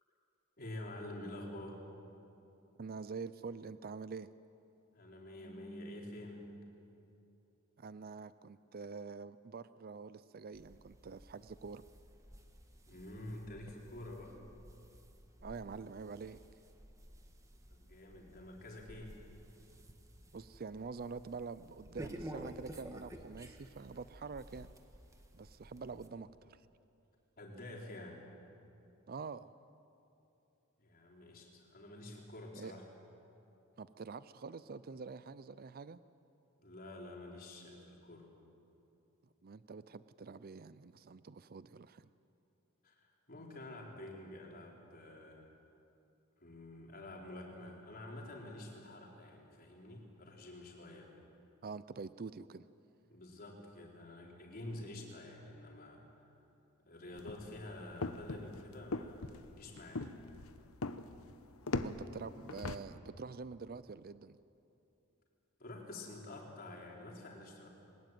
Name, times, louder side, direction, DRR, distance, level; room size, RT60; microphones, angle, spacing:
voice 1, 0.6-1.8 4.9-6.5 12.9-14.4 17.8-19.2 27.4-28.2 30.8-32.9 36.6-38.3 42.8-45.4 46.4-51.1 53.1-56.0 56.9-60.1 65.6-67.7, left 1 dB, 45° left, -1 dB, 4.3 m, -48 dB
voice 2, 2.8-4.3 7.8-11.8 15.4-16.4 20.3-24.7 25.3-26.6 29.1-29.5 32.6-32.7 33.8-36.0 39.4-42.1 51.6-52.6 61.7-64.4, right 4 dB, 45° right, 15 dB, 0.5 m, -46 dB
sound 1, 10.5-26.1, right 1 dB, 15° right, 1.5 m, -53 dB
sound 2, 57.1-62.8, left 3 dB, 80° left, 1.0 m, -41 dB
22.0 x 20.0 x 9.2 m, 2.9 s
head